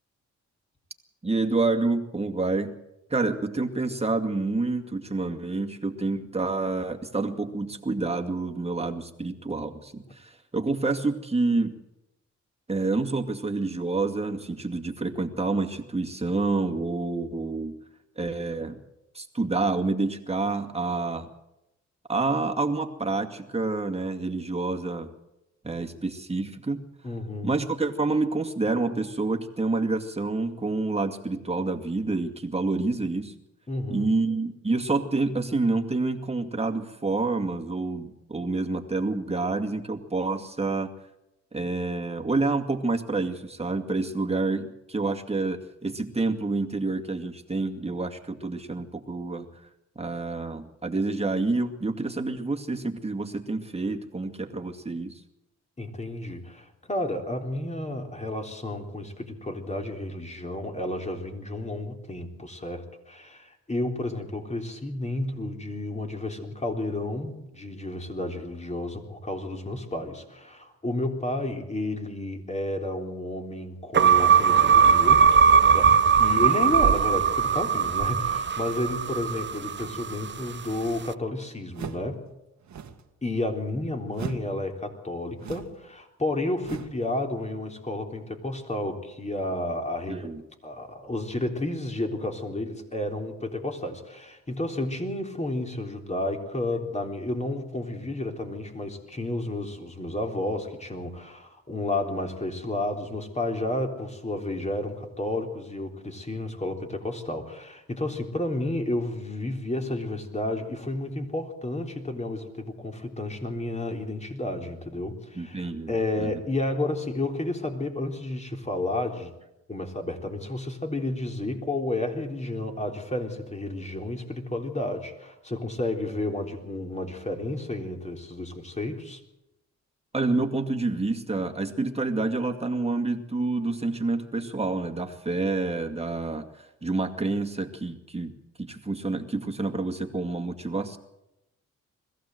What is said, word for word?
E aí, Eduardo, como vai? Cara, eu tenho pensado muito ultimamente que eu tenho tá, estado um pouco descuidado do meu lado espiritual, assim. Eu confesso que é, eu não sou uma pessoa religiosa no sentido de frequentar uma instituição ou, ou, é, estudar ou me dedicar a, a alguma prática, né, religiosa é, específica. Mas, Uhum. de qualquer forma, eu me considero uma pessoa que tem uma ligação com o lado espiritual da vida e que valoriza isso. Uhum. E, e eu só tenho, assim, não tenho encontrado formas ou, ou mesmo até lugares em que eu possa é, olhar um pouco mais para isso, sabe? Para esse lugar que eu acho que é esse templo interior que a gente tem. E eu acho que eu estou deixando um pouco a, a, a desejar. E eu, eu queria saber de você, sempre que você tem feito, como que é para você isso. Entendi. Cara, a minha relação com espiritualidade e religião, ela já vem de um longo tempo, certo? Eu, por exemplo, eu cresci dentro de uma divers... um caldeirão de diversidade religiosa por causa dos meus pais. O meu pai, ele era um homem com ascendência judeu, e ele ainda é, na verdade, porque ele tá vivo, né? Mas ele, por exemplo, ele cresceu dentro do catolicismo, né? E a minha mãe, ela é católica, porém eu fui criado em uma escola pentecostal, que a, a, re- Uhum. a- os diretrizes de educação deles eram pentecostais. Então, assim, eu tinha influência judaica, da minha, eu não convivia diretamente, mas tinha os meus, os meus avós que tinham um lado mais para esse lado. Os meus pais já, por sua vez, já eram católicos e eu cresci na escola pentecostal. Então, assim, para mim, eu vivi essa diversidade e foi muito importante e também, ao mesmo tempo, conflitante na minha identidade, entendeu? Entendi. É, Uhum. e agora, assim, eu queria saber, antes de te falar, de começar abertamente, se você saberia dizer qual é a religião, a diferença entre religião e espiritualidade. Você consegue ver uma, di- uma diferença entre esses dois conceitos? Olha, do meu ponto de vista, a espiritualidade ela está no âmbito do sentimento pessoal, né? Da fé, da, de uma crença que, que, que te funciona, que funciona para você como uma motivação.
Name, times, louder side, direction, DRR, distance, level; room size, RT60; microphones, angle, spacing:
voice 1, 1.2-2.7 3.1-11.7 12.7-17.8 18.2-18.8 19.1-21.3 22.1-25.1 25.6-26.8 27.4-33.3 33.9-40.9 41.5-49.5 50.0-55.2 90.1-90.4 115.4-115.9 116.2-116.3 130.1-138.3 138.6-141.0, right 3 dB, 20° right, 4 dB, 2.2 m, -28 dB
voice 2, 27.0-27.6 33.7-34.1 55.8-75.3 75.7-75.9 76.2-82.2 83.2-90.3 90.6-119.3 119.7-129.2, left 1 dB, 25° left, 3 dB, 3.6 m, -31 dB
sound 1, 73.9-80.3, right 7 dB, 40° right, 0.7 m, -19 dB
sound 2, 81.7-82.2 82.6-83.1 84.1-84.5 85.4-85.8 86.6-87.0, right 7 dB, 70° right, 1.8 m, -38 dB
21.5 x 15.5 x 7.9 m, 0.90 s
cardioid pair, 75°, 29 cm